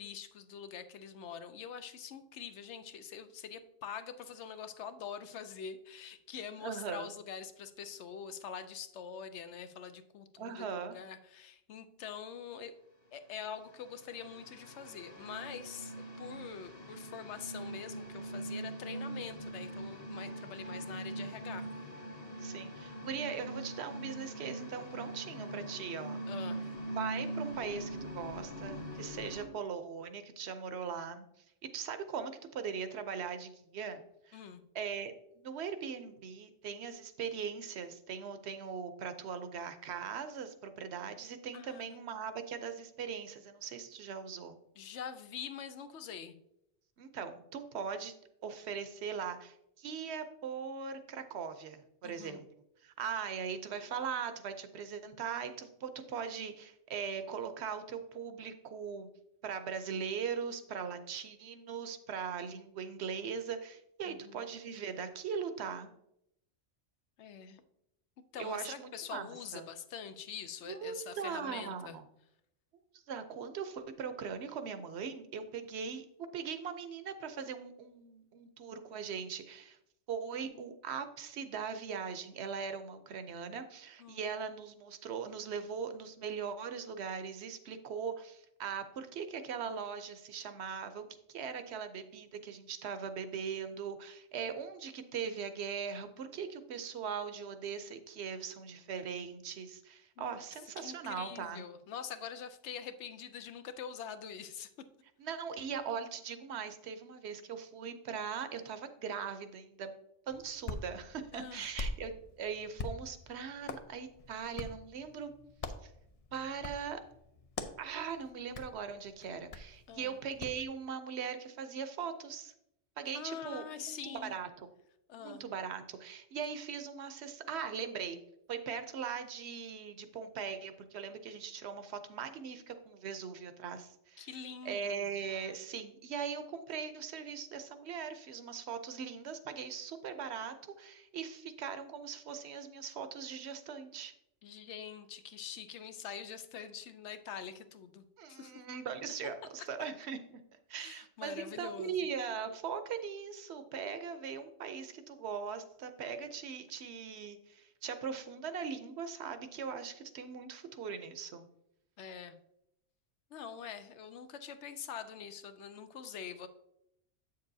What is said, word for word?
turísticos do lugar que eles moram. E eu acho isso incrível, gente. Eu seria paga para fazer um negócio que eu adoro fazer, que é mostrar uhum. os lugares para as pessoas, falar de história, né? Falar de cultura uhum. do lugar. Então, é, é algo que eu gostaria muito de fazer. Mas, por, por formação mesmo, que eu fazia era treinamento, né? Então, eu mais, trabalhei mais na área de R H. Sim. Guria, eu vou te dar um business case, então, prontinho para ti, ó. Ah. Vai para um país que tu gosta, que seja Polônia, que tu já morou lá. E tu sabe como que tu poderia trabalhar de guia? Hum. É, no Airbnb tem as experiências, tem o, tem o para tu alugar casas, propriedades, e tem também uma aba que é das experiências. Eu não sei se tu já usou. Já vi, mas nunca usei. Então, tu pode oferecer lá guia por Cracóvia, por uhum. exemplo. Ah, e aí tu vai falar, tu vai te apresentar e tu, tu pode é, colocar o teu público para brasileiros, para latinos, para língua inglesa, e aí tu pode viver daquilo, tá? É. Então, eu será que o pessoal massa. usa bastante isso, essa usa. ferramenta? Usa. Quando eu fui para a Ucrânia com a minha mãe, eu peguei, eu peguei uma menina para fazer um, um, um tour com a gente. Foi o ápice da viagem. Ela era uma ucraniana hum. e ela nos mostrou, nos levou nos melhores lugares, explicou a, por que, que aquela loja se chamava, o que, que era aquela bebida que a gente estava bebendo, é, onde que teve a guerra, por que, que o pessoal de Odessa e Kiev são diferentes. Ó, sensacional, tá? Nossa, agora já fiquei arrependida de nunca ter usado isso. Não, e olha, te digo mais, teve uma vez que eu fui pra... Eu tava grávida ainda, pançuda. eu, aí fomos pra a Itália, não lembro, para... Ah, não me lembro agora onde é que era. Ah. E eu peguei uma mulher que fazia fotos. Paguei, ah, tipo, sim. muito barato. Ah. Muito barato. E aí fiz uma sessão... Ah, lembrei. Foi perto lá de, de Pompeia, porque eu lembro que a gente tirou uma foto magnífica com o Vesúvio atrás. Que lindo. É, sim. E aí eu comprei o serviço dessa mulher, fiz umas fotos lindas, paguei super barato e ficaram como se fossem as minhas fotos de gestante. Gente, que chique, um ensaio gestante na Itália, que é tudo. Hum, dá licença. Mas então, Mia, foca nisso, pega, vê um país que tu gosta, pega, te, te, te aprofunda na língua, sabe? Que eu acho que tu tem muito futuro nisso. É. Não, é, eu nunca tinha pensado nisso, eu nunca usei. Vou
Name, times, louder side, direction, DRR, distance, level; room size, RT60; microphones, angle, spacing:
voice 1, 0.0-12.7 13.1-21.7 26.3-26.6 34.3-34.6 41.5-42.3 44.8-46.4 52.0-52.4 64.1-64.4 67.2-67.6 68.3-72.0 80.4-80.6 84.0-84.2 100.2-100.4 100.8-104.7 111.3-111.7 119.9-120.2 123.1-124.4 125.1-125.4 134.2-135.5 144.4-148.6 149.6-149.7 150.7-151.9 162.0-162.4 163.3-166.5, left 7 dB, 75° left, 10 dB, 0.9 m, -45 dB
voice 2, 6.6-7.1 10.4-10.9 20.6-20.9 22.4-26.2 27.0-31.3 31.7-34.0 34.3-34.4 34.7-44.6 47.0-48.1 48.4-52.4 52.8-59.1 59.4-65.9 68.4-69.6 70.7-72.0 73.1-79.8 80.1-101.7 105.2-109.9 110.3-112.1 112.4-115.3 115.8-115.9 116.3-117.0 117.8-122.5 123.0-124.5 125.2-128.2 128.5-134.3 134.6-144.1 148.2-150.4 150.7-161.5, right 6 dB, 65° right, 9 dB, 0.9 m, -40 dB
sound 1, 13.8-29.5, right 1 dB, 35° left, 1.2 m, -42 dB
Hands, 110.3-120.6, left 3 dB, 50° left, 0.4 m, -45 dB
8.1 x 6.7 x 2.7 m, 0.78 s
omnidirectional pair, 1.2 m